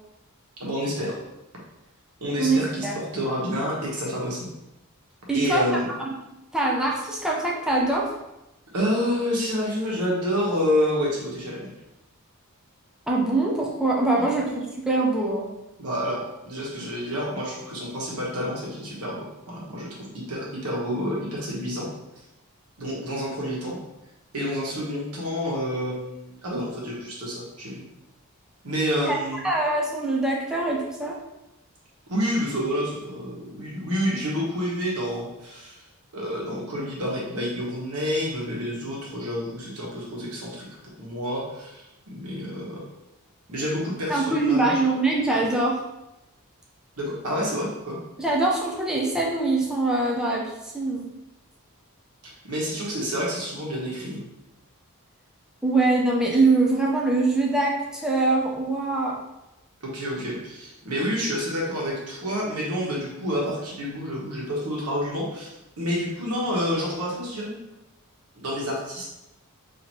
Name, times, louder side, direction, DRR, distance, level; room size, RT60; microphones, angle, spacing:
voice 1, 0.6-1.2 2.2-4.5 5.3-5.9 8.7-11.7 14.2-14.3 15.8-21.9 22.8-23.8 24.3-27.9 28.6-29.4 32.1-35.8 36.1-40.7 41.0-42.8 43.5-44.8 47.0-48.0 52.2-54.2 59.8-67.5 68.4-69.1, equal, 85° right, -3 dB, 1.2 m, -28 dB
voice 2, 2.4-3.0 5.3-5.8 6.1-6.2 6.5-8.1 13.1-15.5 29.0-29.1 29.4-31.2 44.1-45.8 48.2-51.1 55.6-59.2, right 2 dB, 5° right, -3 dB, 0.4 m, -23 dB
4.1 x 2.8 x 3.0 m, 0.93 s
head